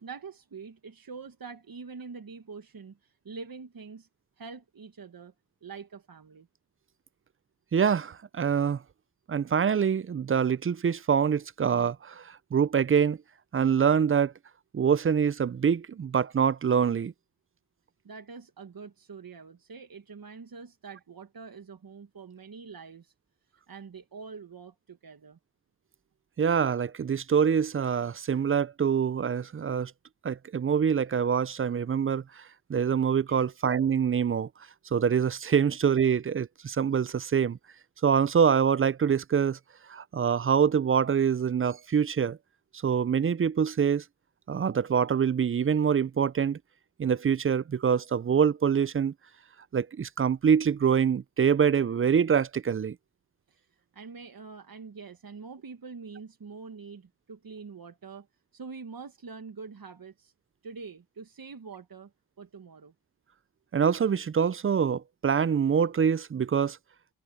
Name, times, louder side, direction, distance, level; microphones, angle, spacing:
voice 1, 0.0-4.1 4.4-5.3 5.6-6.5 18.0-23.1 23.7-25.4 33.3-33.5 53.5-58.3 58.5-60.3 60.6-62.1 62.4-62.9, right 5 dB, 65° right, 1.3 m, -45 dB
voice 2, 7.7-8.8 9.3-13.2 13.5-14.3 14.7-17.1 26.4-29.9 30.2-32.4 32.7-34.5 34.9-37.6 38.0-39.6 39.9-42.4 42.8-44.0 44.5-46.6 47.0-49.1 49.7-53.0 63.7-66.8, right 7 dB, 35° right, 0.4 m, -25 dB
cardioid pair, 55°, 38 cm